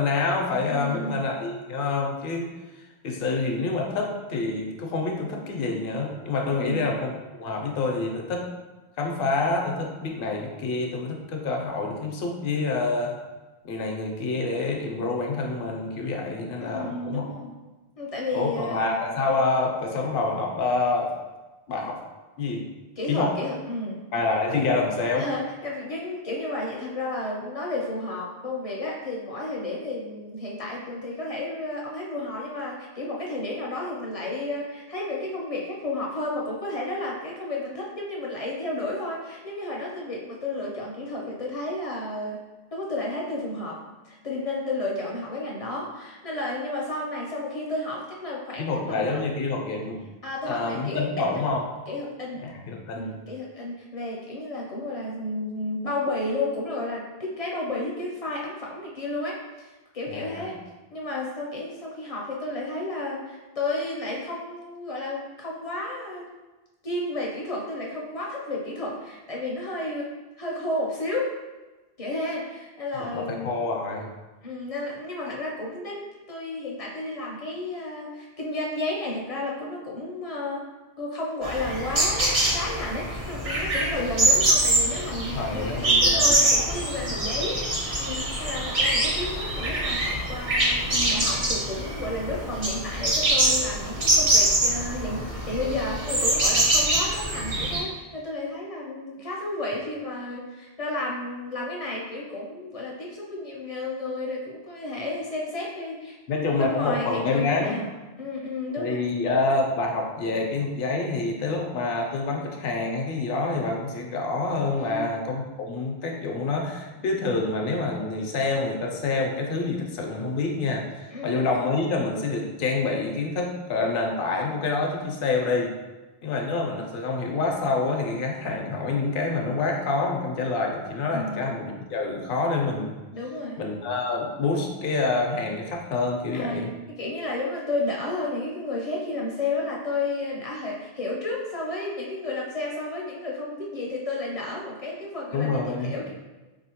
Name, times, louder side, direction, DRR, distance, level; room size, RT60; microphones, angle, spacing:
voice 1, 0.0-2.5 3.0-7.1 7.4-8.5 9.0-13.1 13.6-17.3 18.3-21.1 21.7-22.0 22.4-22.7 23.1-23.3 24.1-25.3 48.6-50.0 50.4-51.6 52.4-53.2 60.1-60.6 73.0-74.1 85.3-86.5 106.3-107.8 108.8-125.7 126.2-132.9 133.6-136.7 145.3-146.0, left 3 dB, 70° left, 1 dB, 0.8 m, -27 dB
voice 2, 0.7-1.2 6.5-6.9 16.6-17.5 18.0-18.9 23.0-24.0 25.2-42.4 42.7-49.2 50.2-51.4 51.9-52.4 52.9-60.6 60.9-66.4 66.8-71.4 72.0-73.5 74.4-80.7 81.0-87.6 88.0-107.9 108.2-109.0 114.8-115.1 121.1-121.3 131.1-131.6 133.1-133.6 136.3-136.7 137.0-146.1, left 2 dB, 45° left, -3 dB, 0.5 m, -32 dB
sound 1, 81.4-97.8, right 1 dB, 50° right, 1.1 m, -24 dB
4.0 x 2.7 x 2.8 m, 1.2 s
omnidirectional pair, 1.1 m